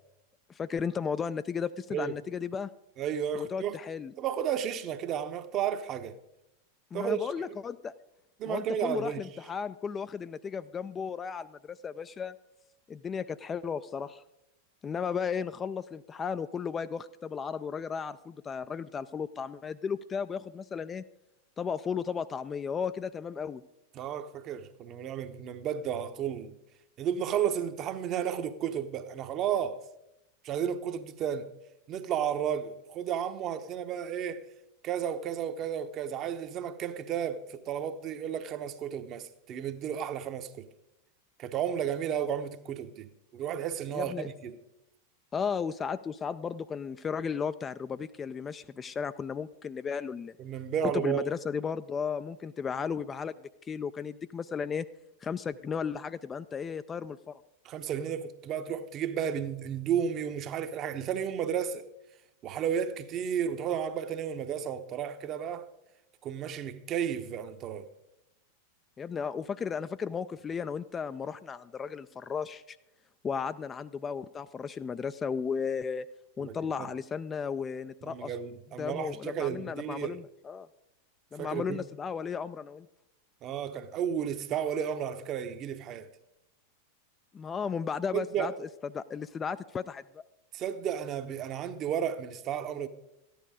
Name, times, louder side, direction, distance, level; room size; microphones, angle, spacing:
voice 1, 0.5-2.7 3.4-4.1 6.9-7.9 8.5-12.4 12.9-14.2 14.8-21.0 21.6-23.6 43.9-44.3 45.3-50.3 50.8-53.4 53.7-54.9 55.2-57.4 69.0-72.8 73.2-76.1 76.4-78.4 78.8-80.7 81.3-82.9 87.3-88.7 88.9-90.2, left 6 dB, 20° left, 0.3 m, -34 dB
voice 2, 3.0-3.8 4.2-6.2 6.9-7.3 8.4-9.2 23.9-26.5 27.0-29.8 30.4-31.5 31.9-34.5 34.8-40.7 41.4-44.6 50.4-51.3 57.6-61.9 62.4-65.7 66.2-67.9 76.4-76.9 78.0-80.2 81.4-81.8 83.4-86.1 88.1-88.5 90.5-92.9, right 8 dB, 35° right, 0.8 m, -33 dB
13.5 x 10.5 x 4.9 m
figure-of-eight pair, 90°, 0 cm